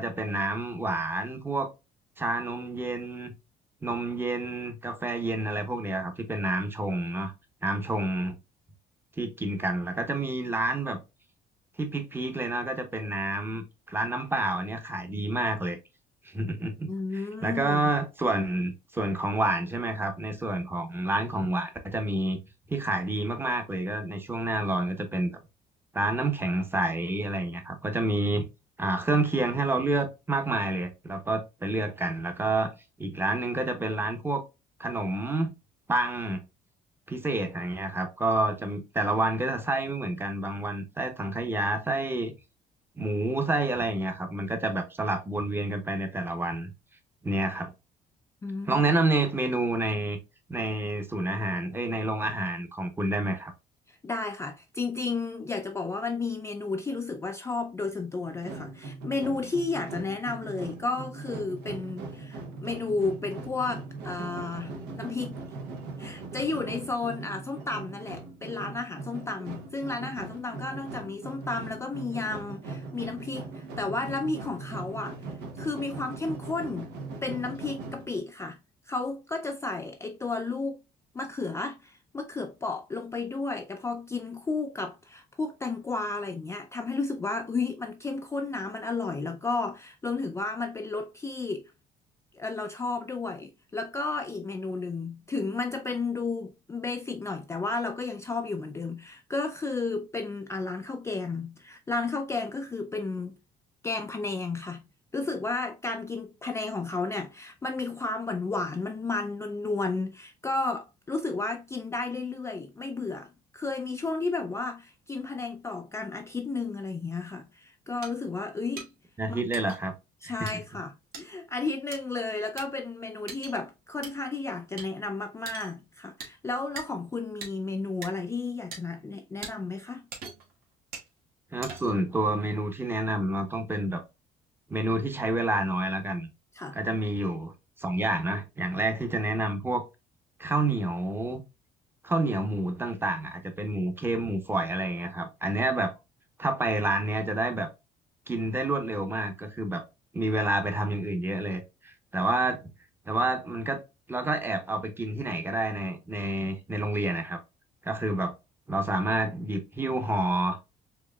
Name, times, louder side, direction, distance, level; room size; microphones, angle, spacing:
voice 1, 0.0-1.7 2.2-3.3 3.8-7.3 7.6-8.4 9.2-11.0 11.8-15.8 16.2-22.4 22.7-25.3 25.9-28.4 28.8-32.7 33.0-34.4 34.8-35.5 35.9-36.4 37.1-42.3 43.0-46.7 47.2-47.7 48.7-50.2 50.5-53.5 119.2-119.9 120.2-120.4 131.5-134.0 134.7-136.3 136.7-137.5 137.8-139.8 140.4-141.4 142.0-145.9 146.4-147.7 148.3-149.8 150.1-152.6 153.1-153.8 154.1-157.4 157.8-158.3 158.7-160.6, right 2 dB, 15° right, 0.8 m, -29 dB
voice 2, 16.9-17.9 48.4-48.8 53.9-65.4 66.0-75.2 75.6-76.9 77.2-78.6 78.9-80.8 81.1-91.7 92.3-103.4 103.8-104.8 105.1-118.9 119.3-119.4 120.2-130.0 136.5-136.8, left 3 dB, 15° left, 0.3 m, -33 dB
sound 1, 58.2-78.2, right 3 dB, 80° right, 0.9 m, -40 dB
sound 2, 118.0-118.1 118.8-118.9 119.5-119.8 120.5-120.6 121.1-121.3 121.9-122.0 122.6-122.7 123.3-123.5 124.0-124.1 124.8-124.9 125.5-125.7 126.2-126.3 126.8-126.9 127.4-127.5 128.0-128.1 128.7-128.8 129.4-129.5 130.1-130.5 130.9-131.1 131.6-132.0, right 4 dB, 60° right, 1.3 m, -40 dB
4.5 x 2.9 x 2.3 m
cardioid pair, 110°, 17 cm